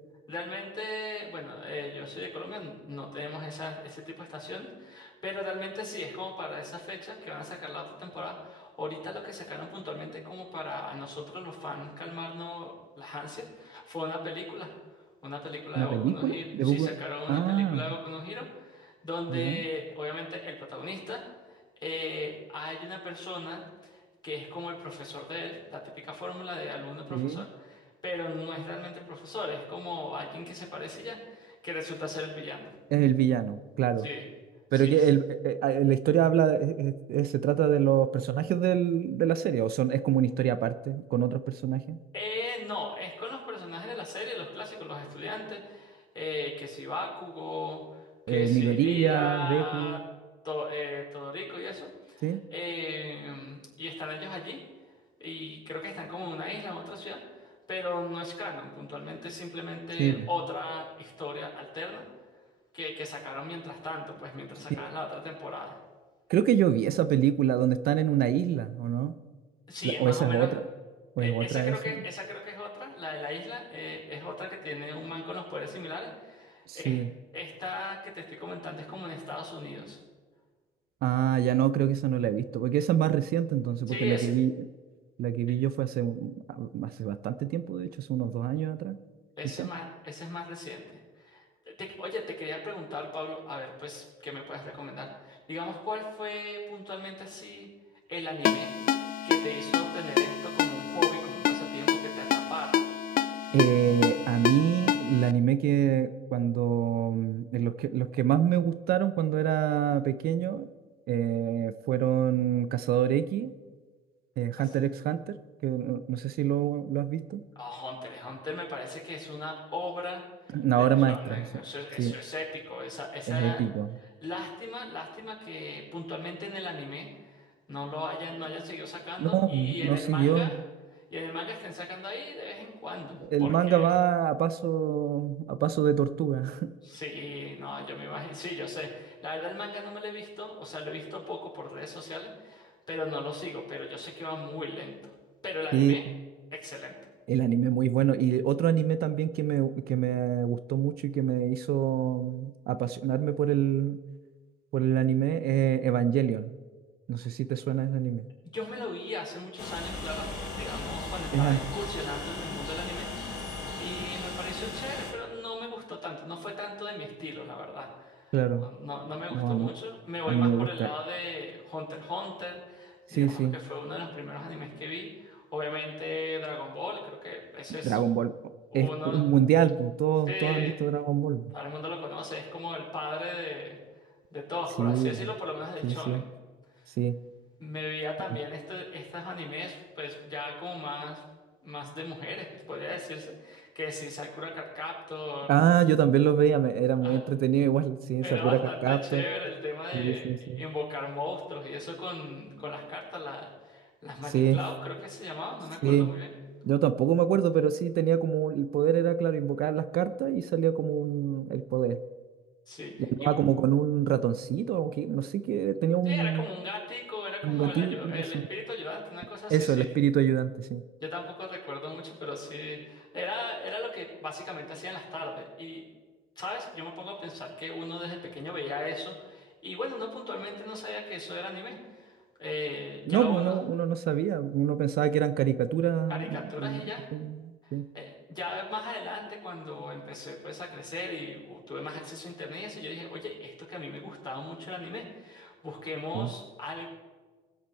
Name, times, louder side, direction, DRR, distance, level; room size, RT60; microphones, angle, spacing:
voice 1, 0.3-32.7 34.0-34.3 34.7-35.1 42.1-50.0 50.4-54.6 55.2-62.1 62.7-65.8 69.7-70.5 71.2-77.0 77.3-80.0 83.9-84.3 89.4-97.7 98.1-98.7 99.2-102.8 114.6-114.8 117.6-123.6 124.0-130.6 130.9-133.8 136.8-145.1 145.4-146.0 146.5-147.0 158.5-168.4 168.6-178.0 178.7-179.2 180.3-180.8 181.5-186.2 186.7-186.9 187.6-191.2 191.6-195.5 197.0-197.2 198.2-206.3 212.7-213.3 216.0-219.8 221.0-225.8 226.4-233.6 236.1-237.0 237.6-246.9, left 2 dB, 25° left, -1 dB, 4.3 m, -38 dB
voice 2, 15.8-16.9 17.3-17.8 19.3-19.6 27.1-27.4 32.9-34.1 34.7-42.0 48.3-50.0 52.2-52.4 60.0-60.3 64.7-64.9 66.3-69.1 70.0-70.6 71.2-72.0 76.7-77.1 81.0-84.7 85.2-89.0 89.4-89.7 103.5-110.7 111.1-113.5 114.4-115.3 115.6-117.4 120.5-121.4 122.0-122.1 123.3-123.9 129.2-130.6 133.3-136.7 145.7-146.0 147.3-154.0 154.7-156.5 157.1-158.2 161.3-161.6 168.3-168.7 169.3-169.7 170.3-170.9 173.1-173.5 177.8-178.3 178.7-181.4 184.8-185.2 185.8-186.2 187.0-187.1 195.5-199.2 199.9-200.6 204.3-204.6 205.8-206.1 206.6-212.0 213.0-216.5 217.4-218.5 219.5-220.8 233.1-237.4 237.7-237.9 246.1-246.3, right 10 dB, 65° right, 13 dB, 0.6 m, -26 dB
Ringtone, 98.4-105.3, left 11 dB, 55° left, 0.6 m, -28 dB
Train, 159.6-165.1, left 3 dB, 75° left, 3.9 m, -38 dB
sound 1, 159.7-165.1, equal, 5° left, 2.8 m, -44 dB
20.0 x 8.7 x 4.5 m, 1.4 s
cardioid pair, 110°, 17 cm